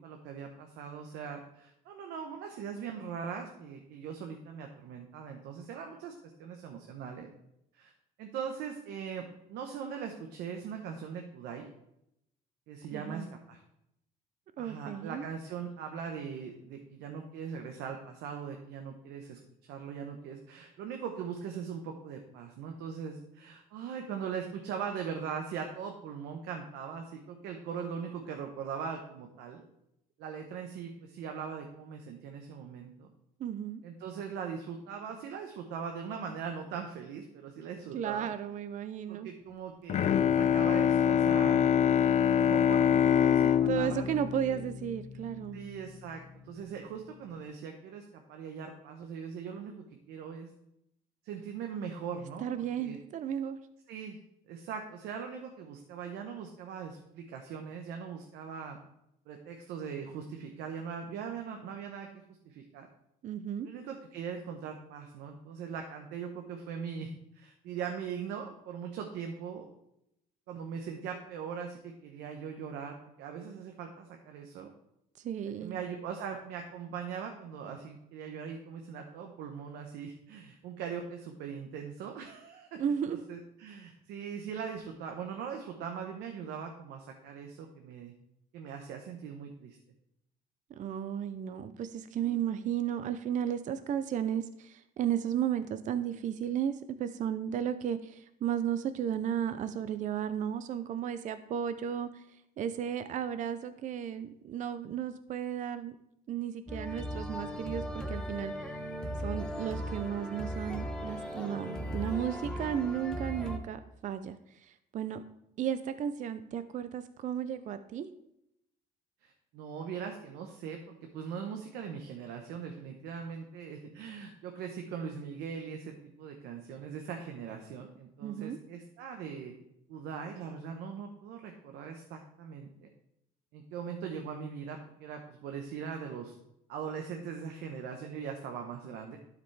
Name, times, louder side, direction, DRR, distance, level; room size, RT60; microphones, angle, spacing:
voice 1, 0.0-7.3 7.7-7.9 8.2-11.7 12.7-13.6 14.6-29.6 30.2-33.1 33.8-38.3 39.1-40.1 40.4-41.7 42.4-44.1 44.5-44.6 45.5-50.5 51.2-53.0 53.9-54.2 54.5-58.8 59.3-62.1 62.4-62.9 63.6-69.7 70.5-74.7 75.6-82.8 83.1-88.1 88.5-89.8 119.2-129.5 129.9-132.9 133.5-136.3 136.7-139.2, right 7 dB, 85° right, 4 dB, 0.9 m, -40 dB
voice 2, 12.9-13.3 14.6-15.3 33.4-33.8 37.9-39.3 43.7-45.6 52.4-53.6 63.2-63.7 75.2-75.8 82.8-83.2 90.7-102.2 102.6-105.9 106.3-108.5 109.2-115.2 115.6-118.1 128.2-128.6, right 9 dB, 50° right, 11 dB, 0.5 m, -34 dB
Bowed string instrument, 39.9-45.5, left 9 dB, 45° left, 0.4 m, -25 dB
sound 1, 106.7-113.6, equal, 5° left, 1.1 m, -37 dB
12.0 x 5.0 x 3.2 m, 0.80 s
cardioid pair, 110°, 17 cm